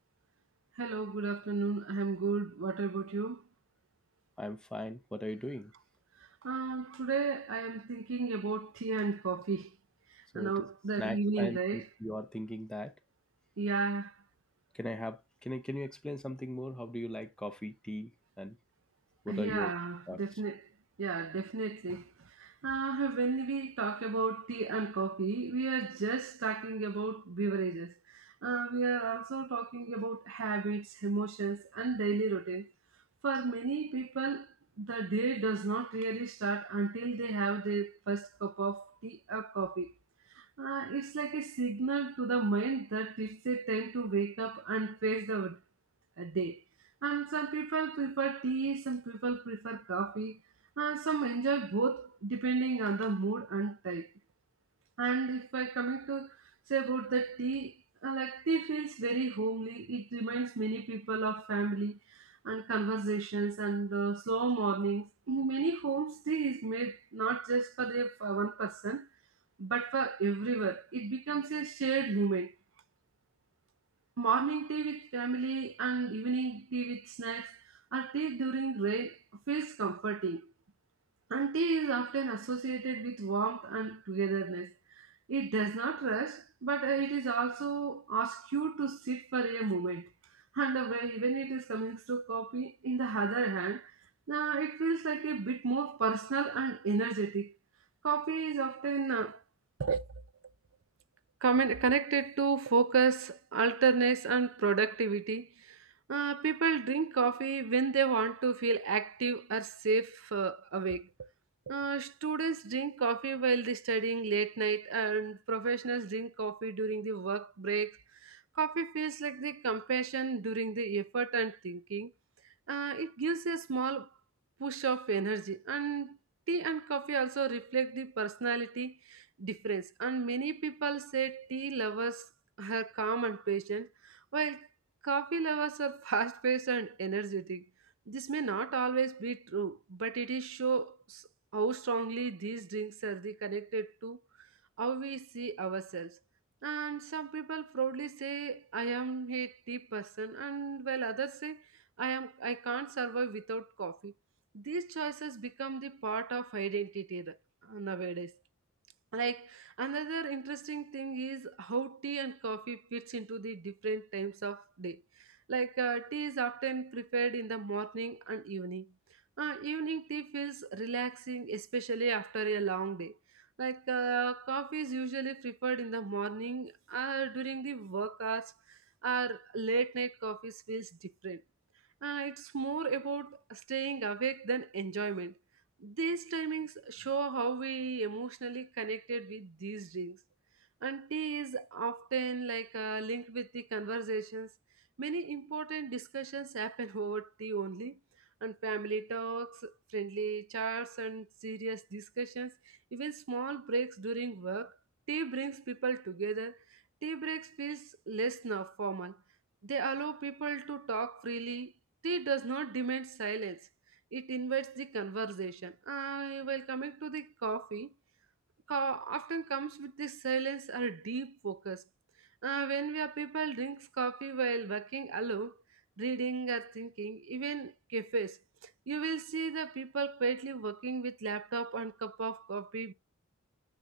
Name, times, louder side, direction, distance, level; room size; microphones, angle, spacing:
voice 1, 0.8-3.4 6.4-9.7 10.3-11.9 13.6-14.1 19.3-20.6 21.0-22.0 22.4-32.7 33.2-39.9 40.6-45.6 46.2-46.6 47.0-50.4 50.8-54.1 55.0-56.4 56.7-57.8 58.0-62.0 62.4-69.1 69.6-72.5 74.2-77.6 77.9-79.2 79.5-80.5 81.3-90.1 90.5-93.9 94.3-97.5 98.0-99.4 99.8-100.0 101.4-105.8 106.1-111.1 111.7-122.1 122.7-124.1 124.6-126.2 126.5-132.3 132.6-133.9 134.3-134.7 135.0-137.6 138.1-141.2 141.5-144.2 144.8-146.2 146.6-151.6 152.0-154.1 154.5-157.3 157.7-158.3 159.1-165.0 165.5-168.8 169.4-173.1 173.6-178.5 179.0-181.4 182.0-185.3 185.8-190.2 190.8-194.5 195.0-197.9 198.4-202.5 202.9-204.7 205.1-206.6 207.0-209.1 209.6-211.7 212.0-213.6 214.1-217.9 218.7-221.8 222.4-225.5 226.0-228.4 228.9-232.9, right 5 dB, 70° right, 0.6 m, -33 dB
voice 2, 4.4-5.7 10.3-10.7 11.0-12.9 14.7-18.1 18.4-18.6 19.2-19.7 20.1-20.2, left 1 dB, 5° left, 0.6 m, -39 dB
8.6 x 6.3 x 2.4 m
head